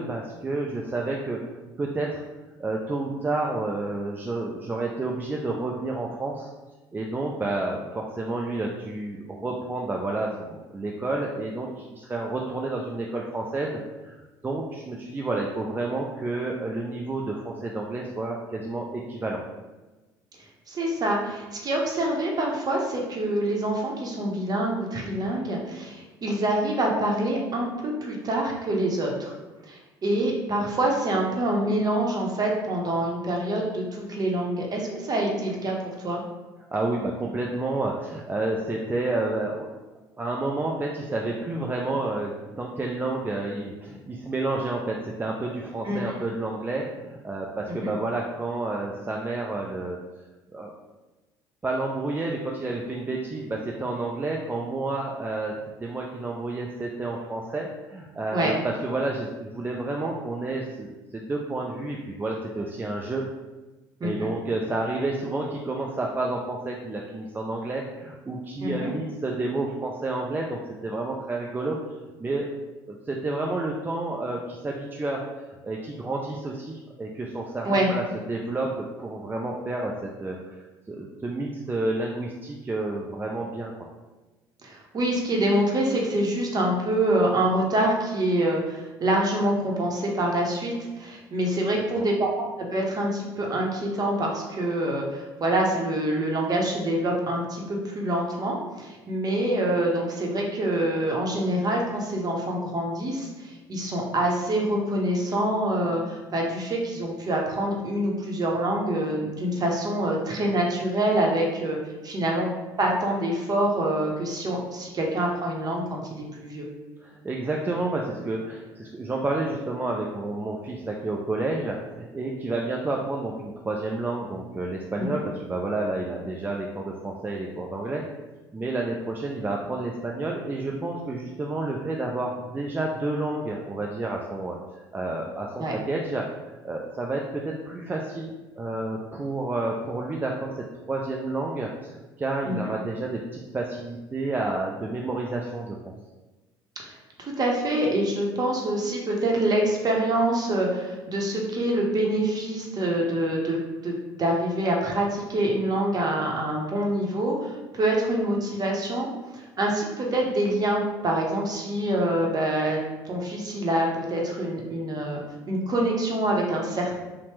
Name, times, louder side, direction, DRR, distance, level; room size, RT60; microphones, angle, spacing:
voice 1, 0.0-1.4 1.8-2.2 2.6-6.5 6.9-14.2 14.4-19.4 36.7-39.7 40.2-50.0 50.5-50.7 51.6-63.2 64.0-71.8 72.2-72.5 72.9-75.2 75.6-80.6 80.9-83.9 91.9-92.1 117.0-136.2 136.6-141.9 142.2-145.9, right 2 dB, 15° right, -1 dB, 0.3 m, -30 dB
voice 2, 20.7-29.3 29.6-35.8 36.0-36.2 45.8-46.2 47.7-47.9 58.3-58.5 64.0-64.3 68.6-68.9 77.6-77.9 84.6-111.8 112.0-112.5 112.8-116.7 125.0-125.2 135.6-135.7 142.4-142.7 146.8-146.9 147.2-153.6 153.8-153.9 154.2-159.1 159.3-162.8 163.1-165.2 165.5-166.9, right 1 dB, 35° right, -1 dB, 0.8 m, -26 dB
2.8 x 2.0 x 3.2 m, 1.2 s
hypercardioid pair, 65°, 11 cm